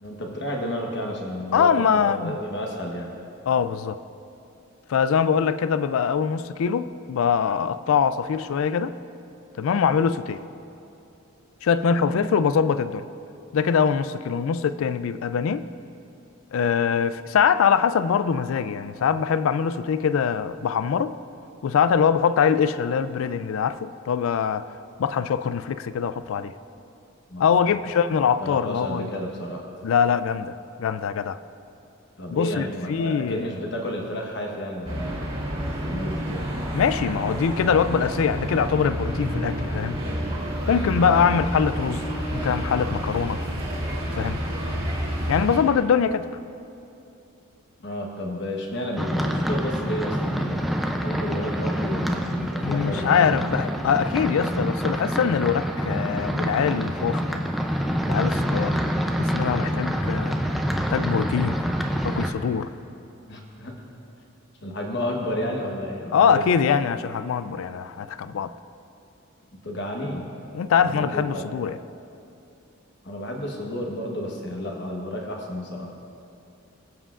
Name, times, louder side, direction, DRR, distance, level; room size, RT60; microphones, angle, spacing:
voice 1, 0.0-3.1 12.1-12.3 27.3-27.8 28.4-29.6 32.2-36.5 40.6-40.9 47.8-53.3 59.6-59.9 63.3-63.7 64.6-66.4 66.8-66.9 69.6-70.3 70.8-71.4 73.0-75.9, left 1 dB, 50° left, 0 dB, 1.1 m, -32 dB
voice 2, 1.5-2.4 3.5-4.0 4.9-8.9 9.6-10.4 11.6-13.1 13.5-15.6 16.5-21.2 21.6-24.7 25.0-26.5 27.4-29.1 29.8-31.4 32.3-33.5 36.7-40.0 40.7-42.0 42.3-43.4 44.1-44.4 45.3-46.3 52.6-57.4 58.1-58.8 59.2-60.4 60.9-61.7 62.0-62.7 66.1-68.5 70.5-71.8, left 7 dB, 70° left, 14 dB, 0.3 m, -23 dB
sound 1, 34.8-45.6, equal, 25° right, 2.1 m, -29 dB
sound 2, 49.0-62.3, equal, ahead, 0.4 m, -26 dB
22.0 x 7.4 x 2.5 m, 2.7 s
head